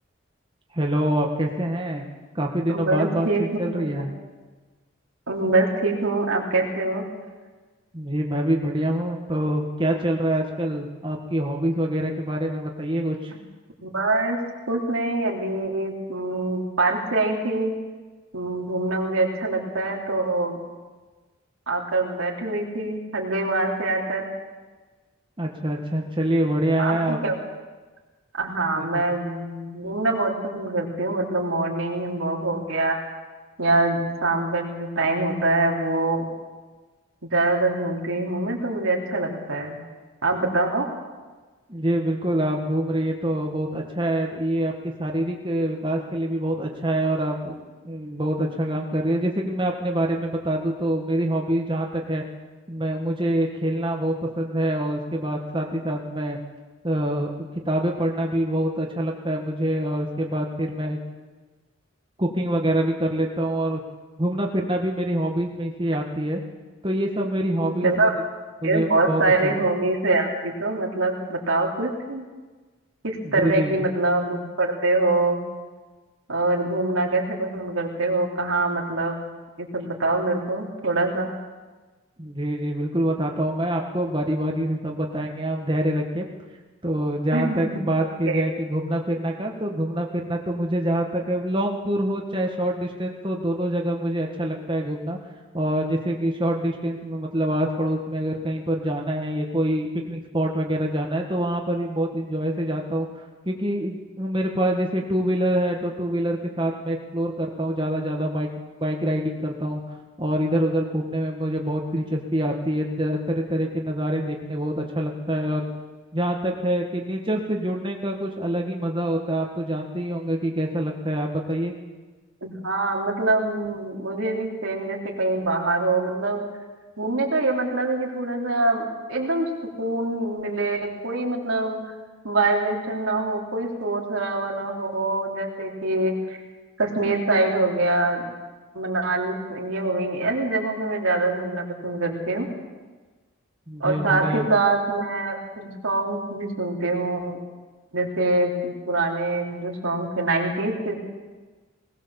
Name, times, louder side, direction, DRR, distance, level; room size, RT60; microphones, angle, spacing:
voice 1, 0.7-2.1 2.4-4.1 7.9-13.3 25.4-27.2 28.8-29.0 41.7-47.6 47.8-52.2 52.7-56.4 56.8-61.0 62.2-63.8 64.2-66.4 66.8-68.1 68.6-69.6 73.2-73.9 82.2-86.3 86.8-95.2 95.5-103.1 103.5-108.5 108.8-109.8 110.2-115.7 116.1-121.7 143.7-144.5, right 1 dB, 25° right, 1 dB, 1.8 m, -25 dB
voice 2, 2.7-3.8 5.3-7.0 13.8-14.4 14.7-17.7 18.3-20.6 21.7-24.3 26.8-27.4 28.4-33.0 33.6-36.2 37.2-39.8 40.2-40.9 67.6-68.1 68.6-72.2 73.0-75.4 76.3-79.2 79.6-81.3 87.3-87.8 88.2-88.5 122.4-126.4 127.0-129.5 129.8-131.8 132.2-136.4 136.8-138.2 138.7-142.5 143.8-147.4 147.9-150.9, right 2 dB, 85° right, -1 dB, 3.4 m, -24 dB
19.5 x 19.0 x 7.2 m, 1.3 s
head